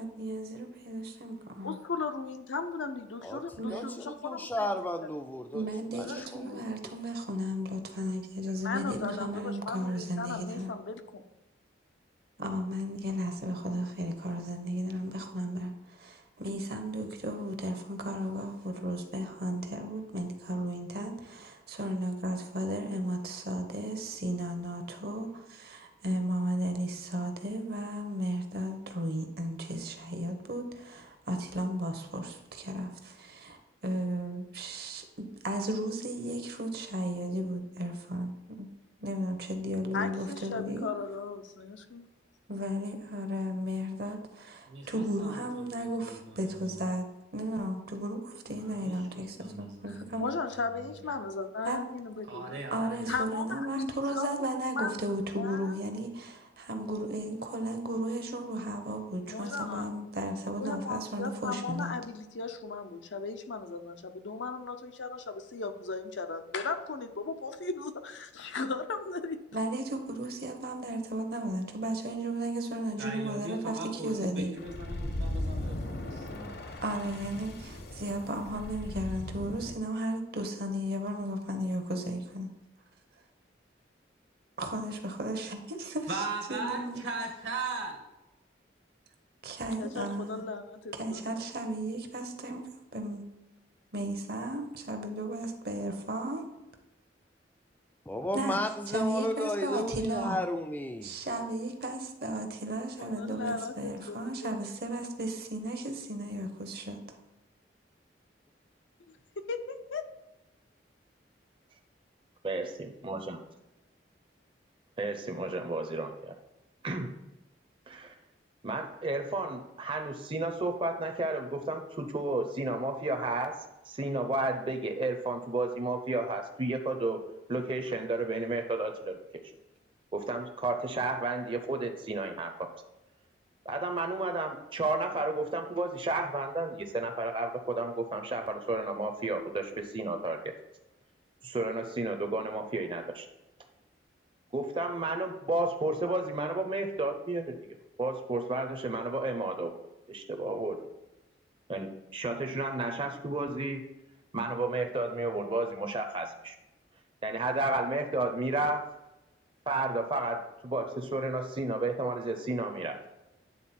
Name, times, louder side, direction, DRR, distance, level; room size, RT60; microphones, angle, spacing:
voice 1, 0.0-1.8 3.6-4.0 5.5-10.7 12.4-38.7 39.0-40.9 42.5-47.1 47.3-50.3 51.6-51.8 52.7-61.9 69.5-74.5 76.8-82.5 84.6-87.0 89.4-90.4 90.9-92.6 92.9-93.2 93.9-96.4 98.3-98.6 98.9-100.4 101.0-107.0, right 1 dB, 55° right, 6 dB, 1.0 m, -35 dB
voice 2, 1.6-4.7 5.0-5.1 6.0-6.6 8.6-11.3 39.9-42.1 50.2-52.6 53.1-54.3 54.8-55.0 55.4-55.7 59.3-59.9 60.6-69.4 89.8-91.4 103.0-104.6 109.4-110.1, left 4 dB, 90° left, 8 dB, 0.7 m, -37 dB
voice 3, 3.2-5.7 5.9-6.9 98.1-101.2, left 1 dB, 10° left, 5 dB, 0.3 m, -34 dB
voice 4, 44.7-46.5 48.5-50.1 52.3-53.1 73.0-76.6 86.1-88.0, right 3 dB, 75° right, 2 dB, 1.6 m, -39 dB
sound 1, 74.6-79.8, left 1 dB, 60° left, 0.8 m, -37 dB
voice 5, 112.4-113.4 115.0-116.4 116.8-117.1 117.9-118.1 118.6-127.2 127.5-129.4 130.1-132.7 133.7-140.5 141.4-143.3 144.5-147.5 148.0-149.8 150.1-150.8 151.7-153.8 154.3-156.5 157.2-158.9 159.7-163.0, right 2 dB, 30° right, 5 dB, 0.6 m, -32 dB
9.4 x 3.9 x 4.3 m, 0.97 s
head